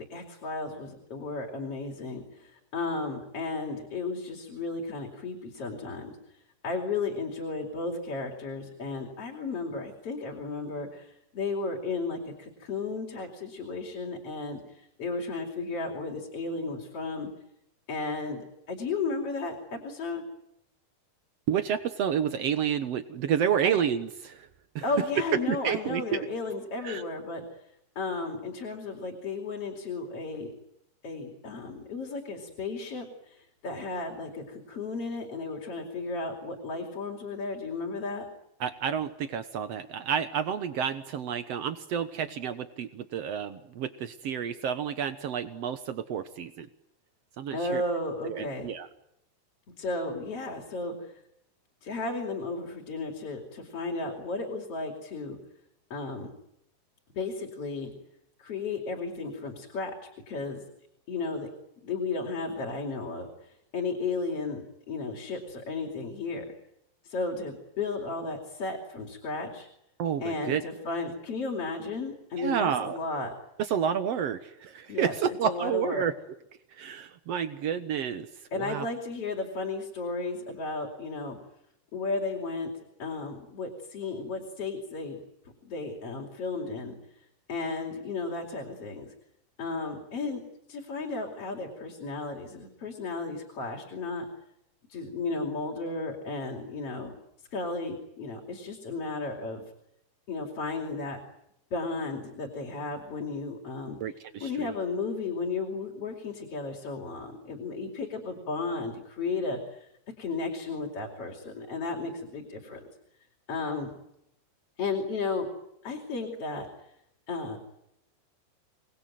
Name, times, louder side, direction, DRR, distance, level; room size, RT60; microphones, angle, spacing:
voice 1, 0.0-6.2 6.6-17.3 17.9-20.2 23.6-23.8 24.8-27.4 27.9-30.5 31.0-38.3 47.5-48.7 49.8-51.2 51.8-55.4 55.9-56.3 57.1-57.9 58.4-59.9 60.3-60.6 61.1-61.5 61.8-66.5 67.0-69.7 70.2-73.3 74.9-76.1 78.5-81.4 81.9-82.7 83.0-85.2 85.6-86.9 87.5-89.1 89.6-90.4 90.7-94.3 94.9-97.1 97.5-99.6 100.3-101.2 101.7-104.0 104.4-109.9 110.2-112.8 113.5-113.9 114.8-115.5 115.8-116.7 117.3-117.6, left 3 dB, 35° left, 0 dB, 5.0 m, -34 dB
voice 2, 21.5-24.5 24.7-24.8 25.5-26.3 26.8-27.0 38.6-46.7 47.4-47.8 48.2-48.9 70.0-70.6 72.4-73.0 73.7-76.1 76.7-78.3 78.6-78.8 104.0-104.7, right 8 dB, 85° right, 10 dB, 1.4 m, -30 dB
29.0 x 20.5 x 9.3 m, 0.80 s
omnidirectional pair, 4.8 m